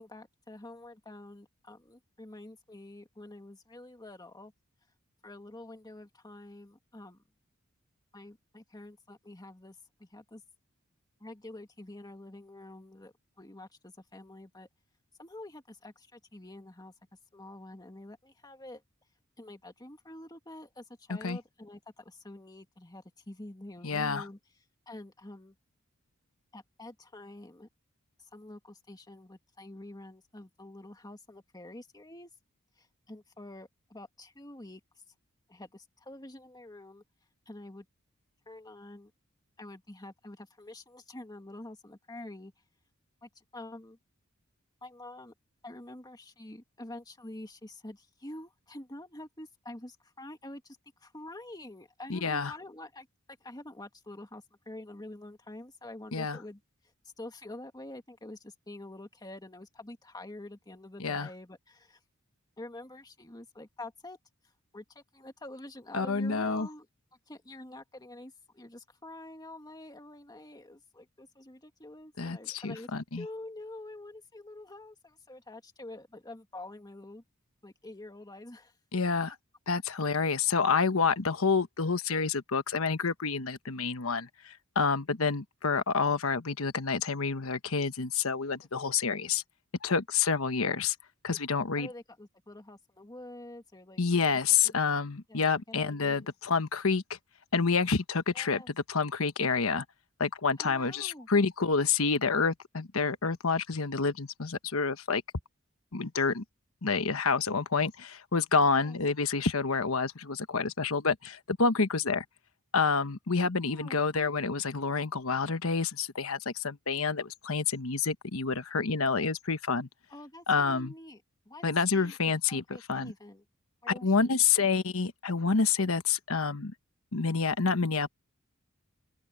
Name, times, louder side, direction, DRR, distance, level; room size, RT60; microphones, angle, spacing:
voice 1, 0.0-4.5 5.2-7.2 8.1-10.4 11.2-14.7 15.2-16.9 17.3-18.8 19.4-24.4 24.9-25.5 26.5-27.7 28.2-32.3 32.8-34.8 35.5-37.0 37.5-37.9 38.5-39.1 39.6-42.5 43.2-44.0 44.8-45.3 45.6-53.1 53.4-56.6 57.2-62.0 62.6-64.2 64.7-66.9 67.3-72.9 73.2-77.2 77.6-78.7 88.8-88.9 91.8-94.0 94.3-94.7 95.3-96.3 98.3-98.7 100.6-101.3 108.7-109.0 113.4-114.0 120.1-121.7 121.9-123.4 123.8-124.3, left 1 dB, 20° left, 2.1 m, -47 dB
voice 2, 23.8-24.2 52.1-52.5 56.1-56.4 61.0-61.3 65.9-66.7 72.2-73.2 78.9-79.3 79.7-89.4 89.8-90.9 91.2-91.9 94.0-97.2 97.5-98.6 98.9-99.8 100.2-105.2 105.9-106.4 106.8-112.2 112.7-119.9 120.5-120.9 121.6-122.6 122.9-123.1 123.9-126.7 127.1-128.1, left 5 dB, 75° left, 1.2 m, -28 dB
open air
head